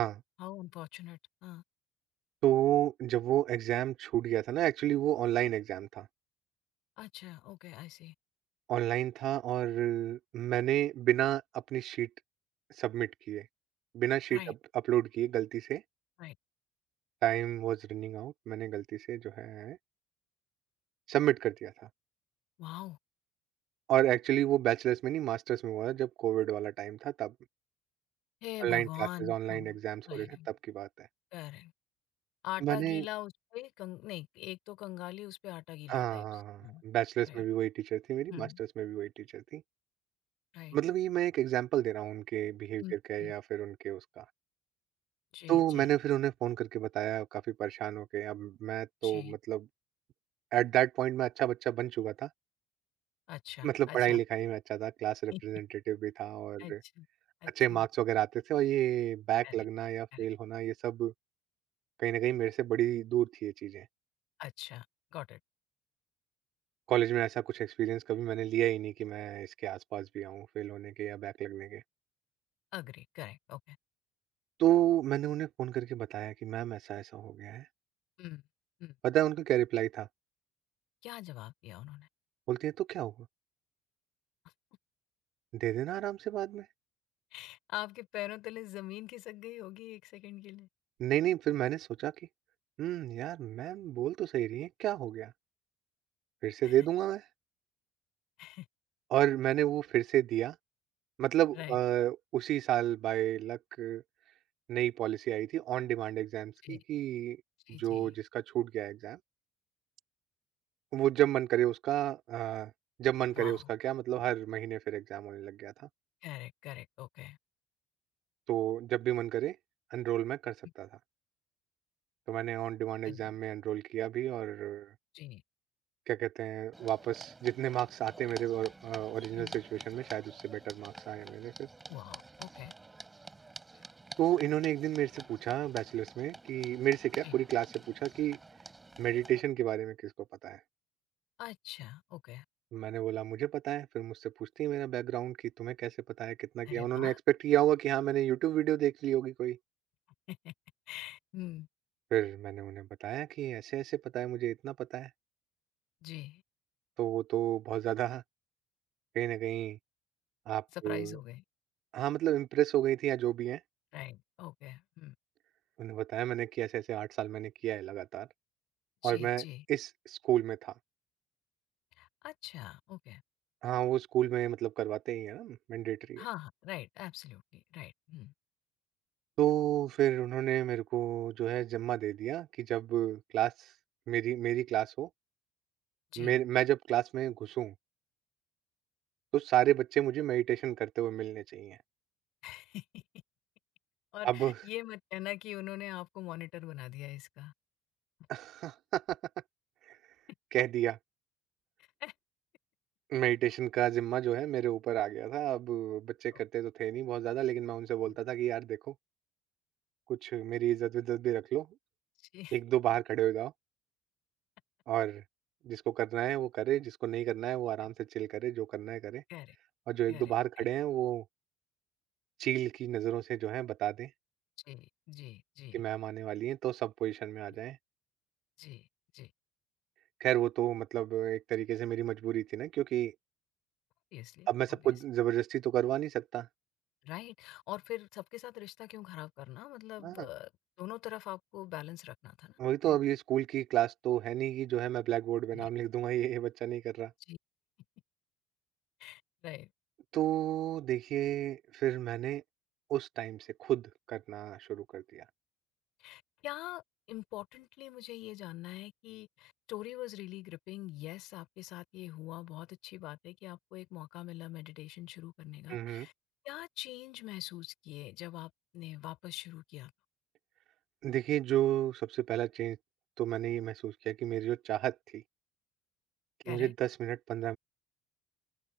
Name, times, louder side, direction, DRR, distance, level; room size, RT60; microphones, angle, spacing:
voice 1, 0.4-1.6 7.0-8.1 14.3-14.5 16.2-16.4 22.6-23.0 28.4-29.8 30.1-30.5 31.3-31.7 32.4-36.8 37.3-37.4 38.3-38.6 40.5-40.8 42.8-43.3 45.3-45.9 49.0-49.4 53.3-54.2 55.3-55.4 56.6-57.1 57.4-57.8 59.4-59.7 60.1-60.3 64.4-64.9 65.1-65.4 72.7-73.8 78.2-78.4 78.8-79.0 81.0-82.1 87.3-90.7 96.6-96.7 98.4-98.6 101.6-101.8 106.6-106.8 107.7-108.1 113.4-113.6 116.2-117.4 120.6-120.7 123.0-123.3 125.1-125.4 129.3-129.5 131.9-132.7 133.7-133.8 137.2-137.3 141.4-142.4 146.7-147.2 150.3-150.5 150.9-151.7 156.0-156.4 160.7-161.4 163.9-165.1 169.0-169.6 172.0-173.2 176.2-178.3 186.1-186.4 192.4-193.0 194.1-197.5 202.0-202.1 206.3-206.4 208.1-208.2 212.3-212.6 217.8-217.9 219.3-219.6 220.1-220.7 224.7-225.8 228.6-228.9 229.1-229.3 234.1-234.9 237.0-240.5 240.8-242.6 242.8-243.0 245.5-245.7 247.3-247.4 249.0-249.7 256.0-256.8 257.1-266.1 266.4-269.9 276.5-276.7, left 18 dB, 70° left, 7.4 m, -44 dB
voice 2, 2.4-6.1 8.7-12.1 12.8-13.5 13.9-15.8 17.2-19.8 21.1-21.9 23.9-27.3 28.6-31.1 32.6-33.0 35.9-38.5 38.8-39.6 40.7-44.2 45.5-49.7 50.5-52.3 53.6-56.8 57.6-61.1 62.0-63.9 66.9-71.8 74.6-77.7 79.0-80.1 82.5-83.1 85.5-86.7 91.0-92.1 92.8-95.3 96.4-97.2 99.1-100.6 101.2-104.0 104.7-107.4 107.7-109.2 110.9-112.7 113.0-115.7 118.5-119.6 119.9-120.9 122.3-124.9 126.1-131.7 134.2-138.4 139.0-140.1 140.4-140.6 142.7-149.6 152.1-155.1 157.0-158.2 159.1-159.8 160.5-161.2 161.9-163.6 165.8-168.3 169.0-170.7 173.6-176.2 179.4-183.5 184.1-185.1 186.2-187.7 189.3-191.8 194.2-194.5 198.3-199.2 199.9-200.0 200.5-201.0 203.1-208.9 210.1-211.7 212.5-213.5 214.9-215.2 215.6-219.2 219.9-221.2 222.4-224.1 225.7-227.8 230.2-233.1 234.5-236.5 240.0-240.3 242.6-247.1 250.1-252.4 252.9-255.2 265.7-266.1 271.0-272.8 273.2-275.2 276.5-277.6, right 13 dB, 65° right, 4.3 m, -31 dB
sound 1, 126.7-139.4, right 3 dB, 20° right, 6.4 m, -50 dB
open air
hypercardioid pair, 65°, 0 cm